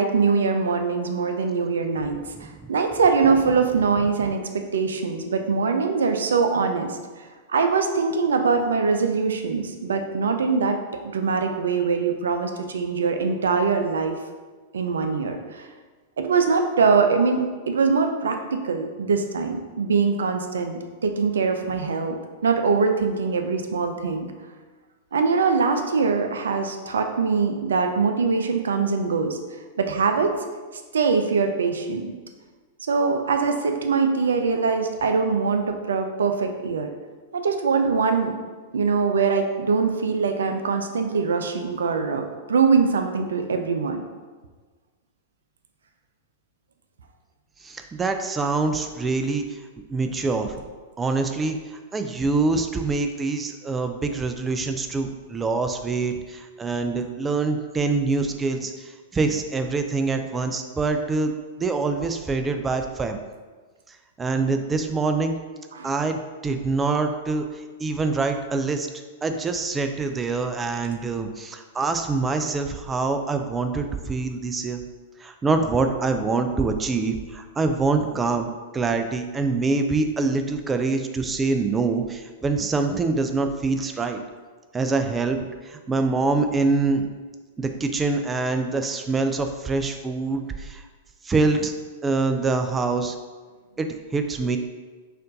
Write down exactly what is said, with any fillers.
like New Year mornings more than New Year nights. Nights are, you know, full of noise and expectations, but mornings are so honest. I was thinking about my resolutions, but not in that dramatic way where you promise to change your entire life in one year. It was not, uh, I mean, it was more practical this time, being constant, taking care of my health, not overthinking every small thing. And you know, last year has taught me that motivation comes and goes, but habits stay if you're patient. So, as I sipped my tea, I realized I don't want a per- perfect year. I just want one, you know, where I don't feel like I'm constantly rushing or uh, proving something to everyone. That sounds really mature. Honestly, I used to make these uh, big resolutions to lose weight and learn ten new skills, fix everything at once, but uh, they always faded by Feb. And this morning, I did not uh, even write a list. I just sat there and uh, asked myself how I wanted to feel this year, not what I want to achieve. I want calm, clarity, and maybe a little courage to say no when something does not feel right. As I helped my mom in the kitchen and the smells of fresh food filled uh, the house, it hits me.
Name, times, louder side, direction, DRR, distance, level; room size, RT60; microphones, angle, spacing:
voice 1, 0.0-7.0 7.5-10.8 11.0-14.1 14.7-15.7 16.2-22.2 22.4-24.3 25.1-29.4 29.8-30.3 30.9-32.1 32.8-36.9 37.3-38.3 38.7-44.0 65.7-65.9, right 5 dB, 85° right, 5 dB, 0.4 m, -23 dB
voice 2, 47.6-49.6 49.9-50.6 51.0-61.3 61.6-63.2 63.9-65.4 65.8-74.8 75.2-84.2 84.7-87.1 87.6-90.9 91.2-91.7 92.0-93.2 93.8-94.6, right 3 dB, 15° right, 6 dB, 0.3 m, -25 dB
4.3 x 2.5 x 3.9 m, 1.4 s
hypercardioid pair, 110°, 0 cm